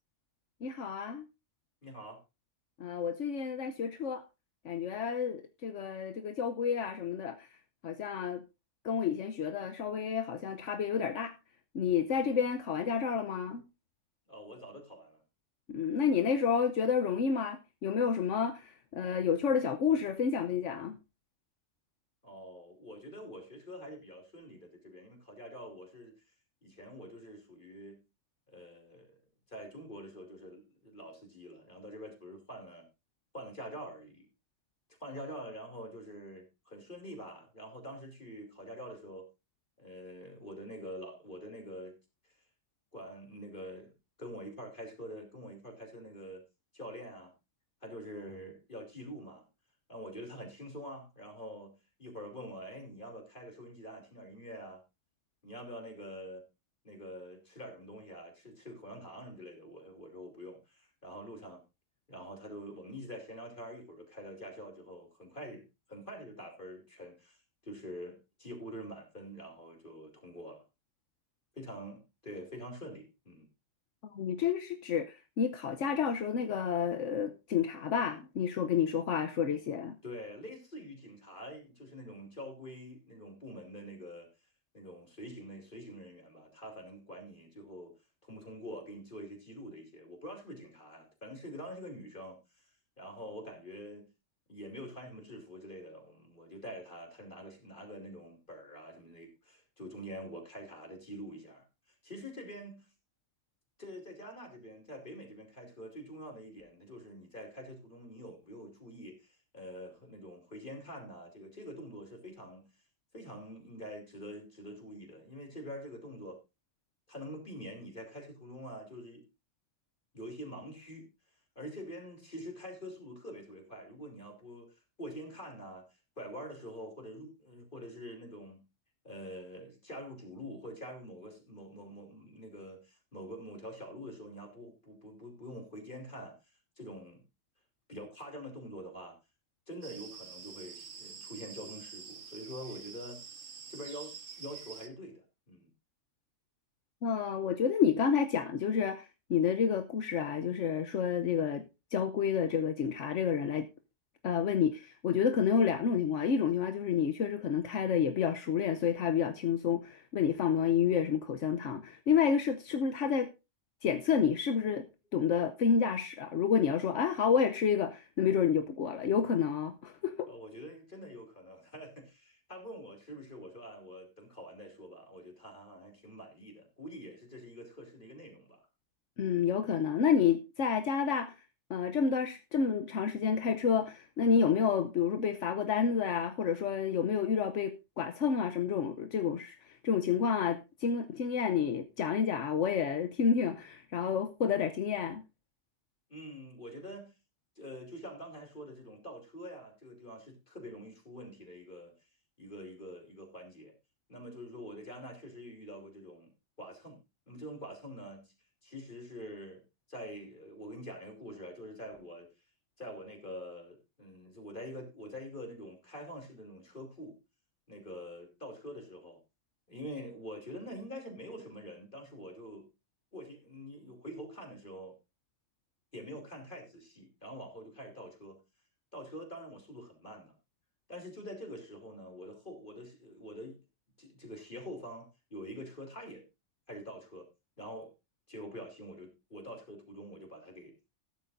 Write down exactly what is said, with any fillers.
你好啊，你好。呃，我最近在学车，感觉这个这个交规啊什么的，好像跟我以前学的稍微好像差别有点儿大。你在这边考完驾照了吗？呃，我早就考完了。嗯，那你那时候觉得容易吗？有没有什么呃有趣儿的小故事分享分享？哦，我觉得我学车还是比较顺利的，在这边，因为考驾照，我是以前我就是属于呃，在中国的时候就是老司机了，然后到这边只不是换了换了驾照而已，换了驾照，然后就是很顺利吧。然后当时去考驾照的时候，呃，我的那个老我的那个管那个跟我一块儿开车的，跟我一块儿开车那个教练啊，他就是要记录嘛。然后我觉得他很轻松啊，然后一会儿问我，哎，你要不要开个收音机，咱俩听点音乐啊？你要不要那个那个吃点什么东西啊？吃吃个口香糖什么之类的？我我说我不用。然后路上，然后他就我们一直在闲聊天儿，一会儿就开到驾校之后，很快很快就打分儿，全就是几乎都是满分，然后就通过了，非常对，非常顺利。嗯。哦，你这个是指你考驾照时候那个呃警察吧？你说跟你说话说这些。对，类似于警察，就是那种交规那种部门的那个那种随行的随行人员吧，他反正管你最后通不通过，给你做一些记录的一些，我不知道是不是警察呀，反正是一个当时是个女生，然后我感觉也没有穿什么制服之类的，我我就带着她，她就拿个拿个那种本儿啊什么的，就中间我开查的记录一下。其实这边，这在加拿大这边，在北美这边开车最重要的一点，那就是你在开车途中，你有没有注意，呃，那种回肩看呐、这个这个动作是非常非常应该值得值得注意的，因为这边这个动作，它能够避免你在开车途中啊，就是有一些盲区，而这边其实开车速度特别特别快，如果你要不过肩看呐、拐弯的时候，或者入呃或者是那种呃加入主路或者加入某个某某某那个某个某条小路的时候，你要不不不不不用回肩看这种比较夸张的动作的话，真的有可能就会呃出现交通事故。所以说，我觉得这边要要求还是对的。嗯。呃，我觉得你刚才讲就是你的这个故事啊，就是说这个交规的这个警察这个人来，呃，问你，我觉得可能有两种情况，一种情况就是你确实可能开的也比较熟练，所以他比较轻松，问你放不放音乐，什么口香糖。另外一个是是不是他在检测你是不是懂得飞行驾驶啊？如果你要说，哎，好，我也吃一个，那没准儿你就不过了，有可能哦。呃，我觉得真的有可能。他他问我吃不吃，我说啊，我等考完再说吧。我觉得他好像还挺满意的，估计也是这是一个测试的一个内容吧。嗯，有可能。那你在加拿大，呃，这么段时这么长时间开车，那你有没有比如说被罚过单子啊，或者说有没有遇到被剐蹭啊什么这种这种这种情况啊？经经验你讲一讲啊，我也听听，然后获得点儿经验。嗯，我觉得，呃，就像刚才说的这种倒车呀，这个地方是特别容易出问题的一个一个一个一个环节。那么就是说，我在加拿大确实也遇到过这种剐蹭。那么这种剐蹭呢，其实是在呃我给你讲一个故事啊，就是在我在我那个嗯，就我在一个我在一个那种开放式的那种车库那个倒车的时候，因为我觉得那应该是没有什么人，当时我就过去，你回头看的时候。也没有看太仔细，然后往后就开始倒车，倒车当然我速度很慢的，但是就在这个时候呢，我的后我的我的这这个斜后方有一个车，它也开始倒车，然后结果不小心我就我倒车的途中我就把它给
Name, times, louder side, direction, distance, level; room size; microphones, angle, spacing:
voice 1, 0.6-1.3 2.8-4.2 4.6-7.5 7.8-8.4 8.8-11.3 11.7-13.6 15.7-21.0 74.1-80.0 147.0-151.6 151.9-153.7 154.2-163.3 163.8-164.9 165.1-170.3 179.2-181.4 181.7-195.2, left 7 dB, 80° left, 1.1 m, -29 dB
voice 2, 1.8-2.2 14.3-15.2 22.2-26.1 26.6-28.0 28.5-29.1 29.5-32.8 33.3-34.3 35.0-39.3 39.8-41.9 42.9-43.9 44.2-46.4 46.7-47.3 47.8-49.5 49.9-51.7 52.0-54.8 55.4-56.4 56.8-61.6 62.1-70.6 71.5-73.5 80.0-84.3 84.7-87.9 88.2-92.7 93.0-94.1 94.5-101.6 102.0-102.9 103.8-112.7 113.1-116.4 117.1-119.2 120.1-121.1 121.5-124.7 125.0-125.8 126.2-128.6 129.0-137.2 137.9-139.2 139.7-143.2 143.7-145.7 170.3-178.7 196.1-197.1 197.6-201.9 202.4-203.7 204.1-206.3 206.6-207.0 207.3-208.3 208.6-209.6 209.9-212.3 212.8-217.2 217.7-219.2 219.7-222.7 223.1-224.9 225.9-228.4 228.9-230.3 230.9-233.6 234.0-236.2 236.7-237.3 237.6-237.9 238.3-240.7, equal, 45° left, 3.2 m, -46 dB
sound 1, 139.8-144.9, right 6 dB, 90° right, 1.6 m, -47 dB
14.5 x 12.5 x 2.6 m
omnidirectional pair, 1.3 m